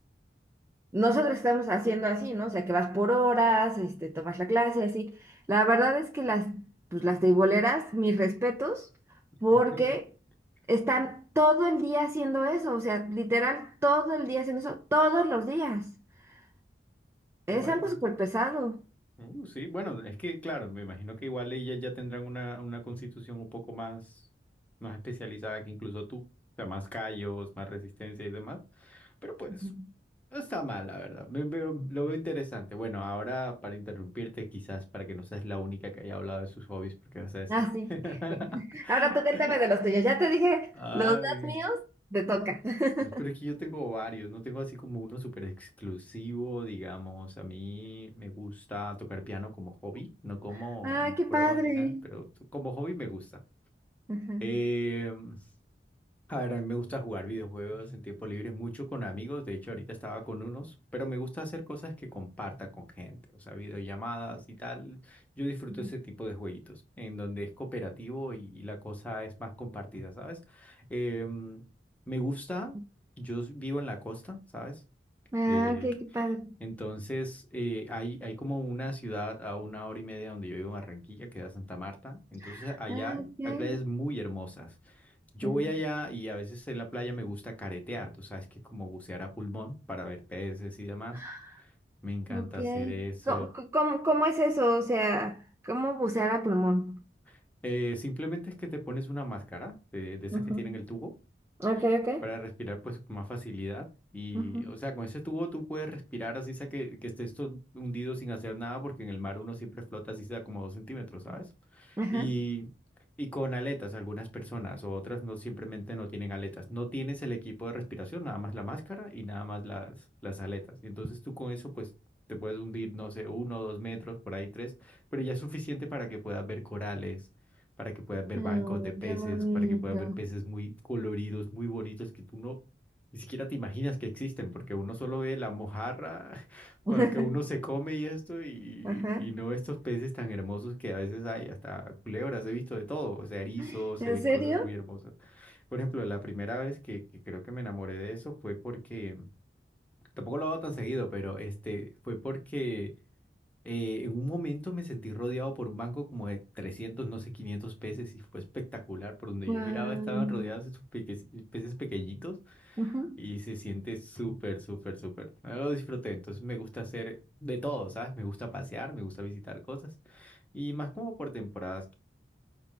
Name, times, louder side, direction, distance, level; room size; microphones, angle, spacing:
voice 1, 0.9-6.6 6.9-8.9 9.4-10.1 10.7-15.9 17.5-18.8 29.6-29.8 37.5-37.9 38.5-41.8 42.1-43.2 50.8-52.1 54.1-54.5 75.3-76.5 82.4-83.8 85.4-85.5 91.1-91.5 92.3-93.0 93.3-97.0 100.3-100.7 101.6-102.3 104.3-104.7 112.0-112.3 128.3-130.1 136.9-137.3 138.8-139.3 143.6-144.7 159.5-160.5 162.8-163.2, right 1 dB, 15° right, 0.4 m, -28 dB
voice 2, 17.5-18.0 19.2-24.2 24.8-26.2 26.6-29.7 30.3-37.5 37.9-39.5 40.7-41.6 43.0-52.2 52.5-53.4 54.4-55.4 56.3-63.2 63.5-71.6 72.1-72.7 73.2-74.8 75.4-75.9 76.6-88.5 88.7-91.2 92.0-93.5 97.3-101.1 102.2-103.9 104.1-111.4 111.7-112.7 113.2-120.0 120.2-121.9 122.3-127.3 127.8-132.6 133.1-149.3 150.2-152.9 153.6-162.9 163.2-171.9, equal, 10° left, 0.8 m, -37 dB
5.6 x 2.5 x 3.7 m
head